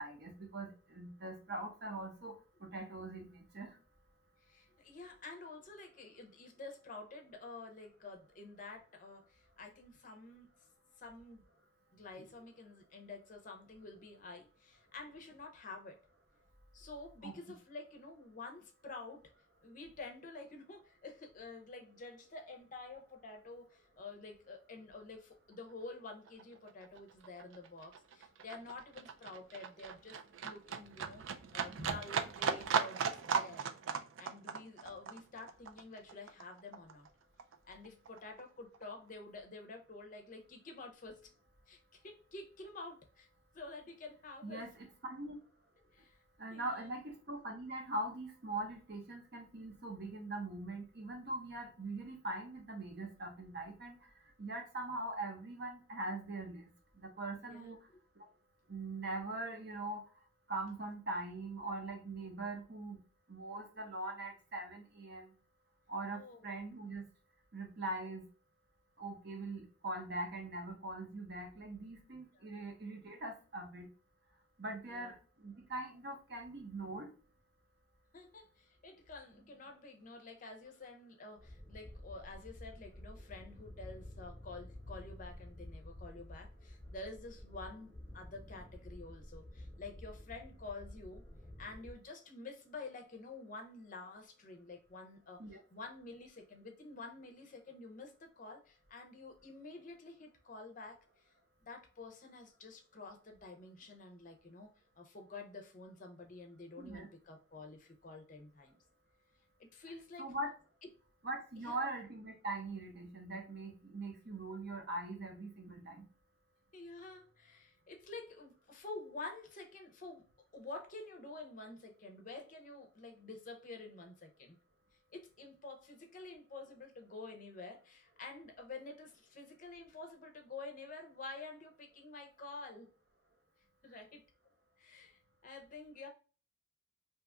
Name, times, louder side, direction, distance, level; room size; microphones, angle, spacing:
voice 1, 0.0-3.7 17.2-17.3 31.8-32.0 44.4-45.4 46.4-54.0 54.4-56.7 57.0-57.8 58.2-58.3 58.7-60.0 60.5-63.0 63.3-65.3 65.9-67.0 67.5-68.3 69.0-73.9 74.6-77.1 95.4-95.6 106.8-107.1 110.2-110.5 111.2-116.0, right 2 dB, 55° right, 0.8 m, -42 dB
voice 2, 4.5-10.5 11.0-11.4 11.9-16.0 16.7-19.3 19.6-33.6 34.2-37.1 37.6-41.3 41.7-43.3 43.5-44.7 45.9-46.2 46.5-47.0 57.4-57.8 66.1-66.4 72.3-72.6 74.8-75.1 78.1-91.3 91.6-101.3 101.6-108.7 109.6-110.3 111.6-111.9 116.7-120.3 120.5-124.6 125.1-132.9 133.8-134.2 134.8-136.1, left 3 dB, 40° left, 0.5 m, -49 dB
Livestock farm animals working animals, 25.7-25.8 26.1-37.1 37.4-38.4 38.7-38.8, right 6 dB, 75° right, 0.3 m, -38 dB
sound 1, 81.4-91.9, left 1 dB, 5° right, 0.9 m, -51 dB
2.8 x 2.3 x 3.4 m
head